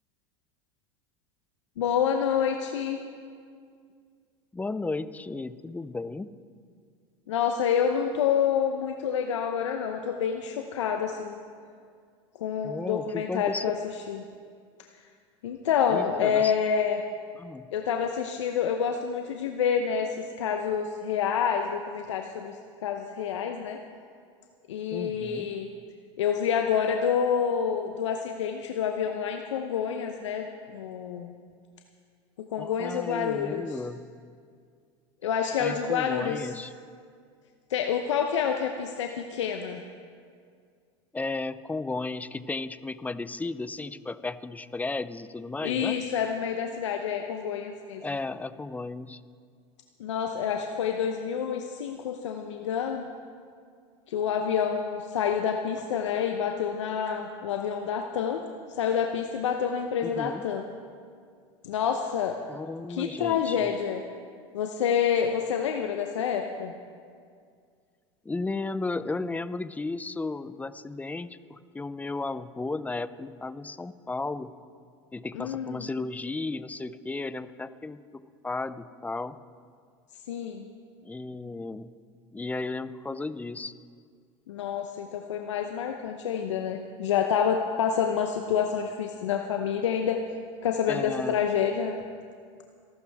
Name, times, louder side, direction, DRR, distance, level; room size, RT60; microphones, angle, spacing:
voice 1, 1.8-3.0 7.3-11.4 12.4-13.7 14.1-14.2 15.4-17.0 17.7-22.5 22.8-23.8 24.7-25.7 26.2-31.3 32.5-33.6 35.2-36.5 37.7-39.8 45.6-48.0 50.0-53.1 54.1-58.4 58.7-60.6 61.6-62.4 62.9-64.0 64.5-66.7 75.3-75.9 80.3-80.6 84.5-90.2 90.6-92.0, left 7 dB, 90° left, 4 dB, 0.9 m, -28 dB
voice 2, 4.5-6.3 12.6-13.7 15.9-16.5 17.3-17.7 24.9-25.5 32.6-34.0 35.6-36.7 41.1-46.0 47.2-47.3 48.0-49.2 60.0-60.4 62.5-63.7 68.2-74.5 75.1-79.4 81.0-82.0 82.3-83.7 90.9-91.4, left 3 dB, 10° left, 14 dB, 0.6 m, -34 dB
27.0 x 12.0 x 3.6 m, 2.1 s
hypercardioid pair, 100°, 15 cm